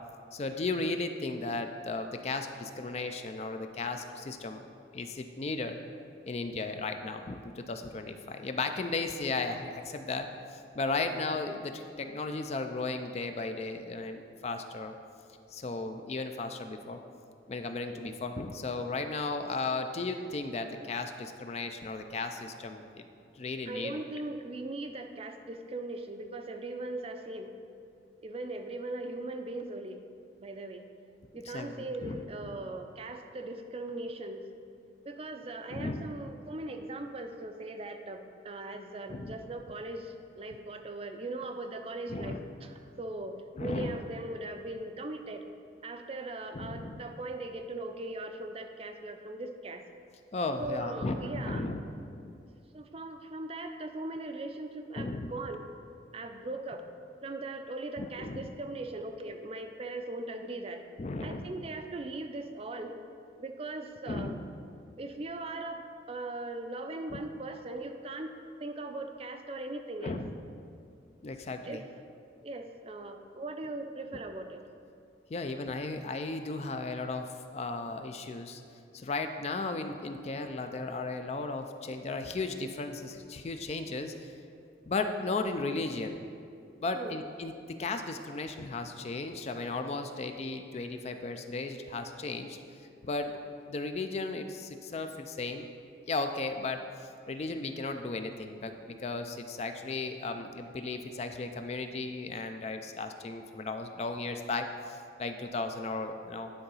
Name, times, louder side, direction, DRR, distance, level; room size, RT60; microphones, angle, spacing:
voice 1, 0.3-4.7 4.9-5.8 6.2-14.9 15.5-17.0 17.5-23.0 23.4-24.0 31.5-32.5 35.7-36.1 39.1-39.3 42.1-42.4 43.6-44.0 46.5-47.0 50.3-51.8 52.1-52.4 54.9-55.3 58.0-58.5 61.0-61.5 64.0-64.4 67.1-67.2 70.0-70.3 71.2-71.8 75.3-78.6 78.9-84.3 84.9-86.2 86.8-92.6 93.0-93.3 93.7-95.7 96.1-106.5, left 3 dB, 35° left, 7 dB, 0.4 m, -35 dB
voice 2, 23.7-27.5 28.2-30.0 30.4-30.9 31.3-34.5 35.0-45.5 45.8-49.8 50.6-51.7 52.7-55.7 56.1-56.8 57.2-60.8 61.2-63.0 63.4-64.4 65.0-68.3 68.6-70.2 71.6-71.8 72.4-74.6 86.9-87.2 93.3-93.4, right 2 dB, 30° right, 6 dB, 0.4 m, -39 dB
10.5 x 3.8 x 5.5 m, 2.4 s
head